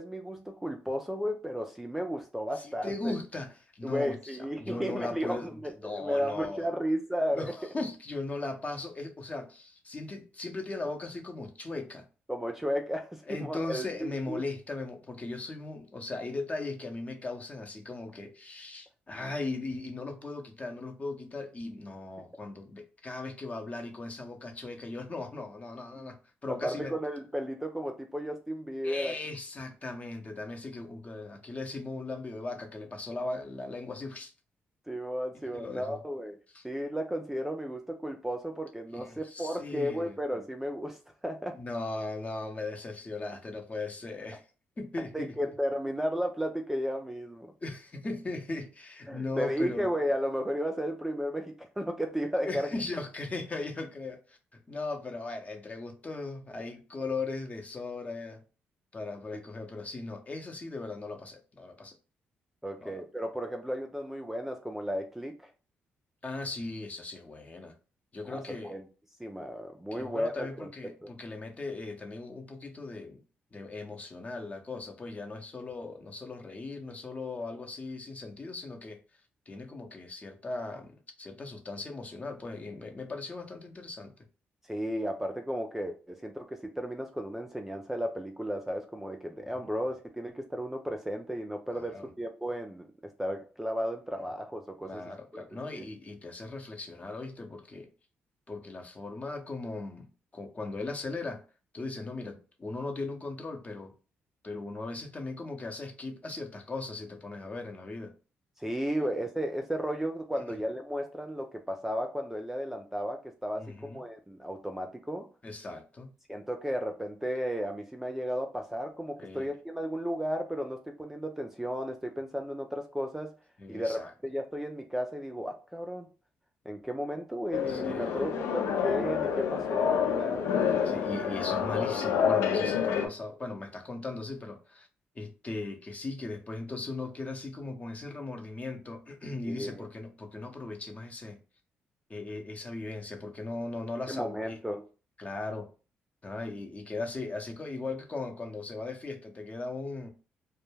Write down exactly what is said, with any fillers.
es mi gusto culposo, güey, pero sí me gustó bastante. ¿Sí te gusta? No, güey, sí, yo no me, la dio, puedo, me, no, me da no, mucha risa, no, yo no la paso, es, o sea, siente, siempre tiene la boca así como chueca. Como chueca. Sí, entonces me molesta, me, porque yo soy muy, o sea, hay detalles que a mí me causan así como que, ay, y, y no los puedo quitar, no los puedo quitar, y no, cuando, cada vez que va a hablar y con esa boca chueca, yo no, no, no, no, no, no, pero casi me... con el pelito como tipo Justin Bieber. Exactamente, también sí que, que aquí le decimos un lambio de vaca, que le pasó la, la lengua así, sí, bueno, sí, bueno, no, güey, sí la considero mi gusto culposo porque no sé por sí. qué, güey, pero sí me gusta. No, no, me decepcionaste, no puede ser. De que terminar la plática ya mismo. No, te dije, pero... güey, a lo mejor iba a ser el primer mexicano que te iba a dejar. Yo creo, yo creo. No, pero bueno, entre gustos hay colores de sobra para, para escoger, pero sí, no, esa sí de verdad no la pasé, no la pasé. Ok, no. Pero por ejemplo hay otras muy buenas como la de Click. Ah, sí, esa sí es buena. Yo creo ah, que... buenísima, muy que buena. También porque, porque le mete eh, también un poquito de... de emocional la cosa, pues ya no es solo, no solo reír, no es solo algo así sin sentido, sino que tiene como que cierta, cierta sustancia emocional, pues, y me, me pareció bastante interesante. Sí, aparte como que siento que sí terminas con una enseñanza de la película, ¿sabes? Como de que, damn, bro, sí tiene que estar uno presente y no perder su Claro, tiempo en estar clavado en trabajos o cosas así. claro, claro. No, y, y te hace reflexionar, ¿oíste? Porque, porque la forma como, como cuando él acelera, tú dices, no, mira, uno no tiene un control, pero, pero uno a veces también como que hace skip a ciertas cosas si te pones a ver en la vida. Sí, güey, ese, ese rollo cuando ya le muestran lo que pasaba cuando él le adelantaba, que estaba así como Ujú, en automático, Exacto. siento que de repente a mí sí me ha llegado a pasar, como que estoy Eh, aquí en algún lugar, pero no estoy poniendo atención, estoy pensando en otras cosas, y de repente Exacto. ya estoy en mi casa y digo, ah, cabrón, ¿en qué momento, güey? Ni, ni me acuerdo Sí. si platiqué, ni qué pasó, ni nada. Sí, y, y eso es malísimo. Bueno, no sé si te ha pasado. Bueno, me estás contando así, pero este, que sí, que después entonces uno queda así como con ese remordimiento y dice, ¿por Sí, qué no, por qué no aproveché más ese, e- e- esa vivencia? ¿Por qué no, no, no la ese saboreé? momento. Claro. ¿No? Y, y queda así, así co- igual que con- cuando se va de fiesta, te queda un,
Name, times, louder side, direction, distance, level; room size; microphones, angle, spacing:
voice 1, 0.0-3.1 3.8-7.5 12.3-13.8 14.3-14.4 26.0-26.1 26.6-29.1 34.9-36.4 36.6-41.0 41.2-41.6 45.1-47.5 49.1-52.7 62.6-65.5 68.2-68.8 69.2-70.7 71.0-71.1 84.7-95.0 95.3-95.4 95.7-95.9 108.6-115.3 116.3-123.4 123.7-126.1 126.7-130.5 139.5-139.8 144.1-144.9, equal, 5° right, 0.4 m, -34 dB
voice 2, 2.6-6.7 7.3-12.0 13.3-26.2 26.4-26.9 28.8-34.3 35.5-36.0 36.5-36.6 38.9-40.2 41.5-44.4 44.8-45.3 47.6-49.9 52.4-58.4 58.9-61.9 62.8-63.0 66.2-67.8 68.1-68.7 69.9-73.2 73.5-79.0 79.5-84.1 91.7-92.1 94.9-97.9 98.5-100.1 100.3-101.4 101.7-103.9 104.4-108.1 113.6-114.0 115.4-116.1 119.2-119.5 123.6-124.1 127.7-128.3 130.8-134.9 135.1-141.4 142.1-144.6 145.2-145.7 146.2-150.1, left 3 dB, 30° left, 0.7 m, -38 dB
sound 1, 127.5-133.1, left 7 dB, 85° left, 0.4 m, -28 dB
2.2 x 2.1 x 3.2 m
supercardioid pair, 60°, 4 cm